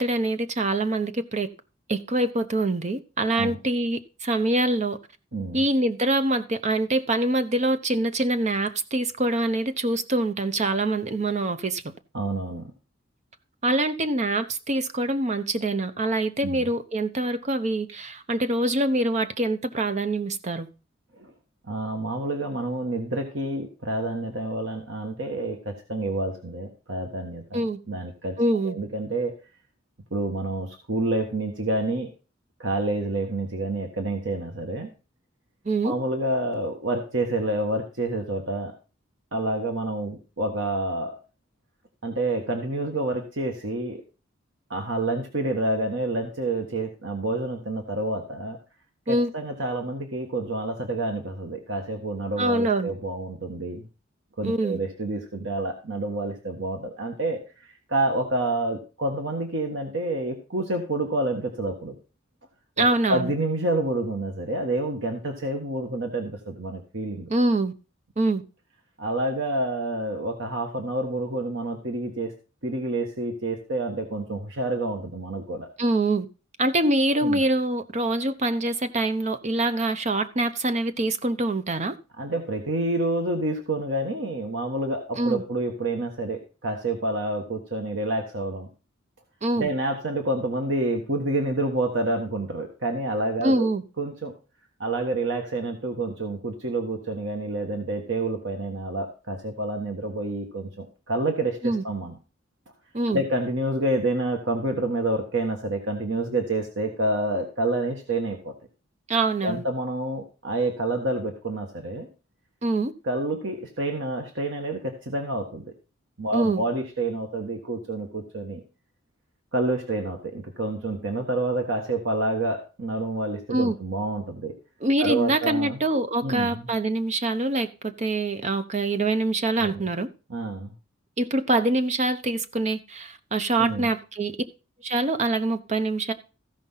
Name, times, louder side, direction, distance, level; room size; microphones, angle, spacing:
voice 1, 0.0-1.5 1.9-5.0 5.5-11.8 13.6-20.7 27.5-27.8 28.4-28.8 35.6-35.9 49.1-49.3 52.4-52.9 54.4-54.8 62.8-63.3 67.3-67.7 68.2-68.4 75.8-76.3 76.6-81.9 85.2-85.4 89.4-89.7 93.4-93.8 101.6-101.8 102.9-103.2 109.1-109.6 112.6-112.9 116.3-116.6 123.5-123.7 124.8-127.7 128.0-130.1 131.2-134.4 134.8-136.1, right 2 dB, 35° right, 0.8 m, -24 dB
voice 2, 5.3-5.6 12.1-12.7 16.4-16.7 21.2-21.3 21.7-28.4 28.6-29.3 30.1-32.1 32.6-34.9 35.8-38.7 39.3-41.1 42.0-44.0 44.7-48.6 49.1-53.9 54.4-57.4 57.9-61.9 62.8-67.3 69.0-72.3 72.6-75.7 77.1-77.4 82.2-88.7 89.5-93.7 94.0-94.3 94.8-102.2 103.1-108.5 109.4-112.1 113.0-115.6 116.2-118.6 119.5-124.5 125.0-125.8 126.2-126.7 129.5-129.8 130.3-130.7 133.6-133.9, right 2 dB, 75° right, 1.5 m, -28 dB
15.0 x 5.2 x 5.6 m
head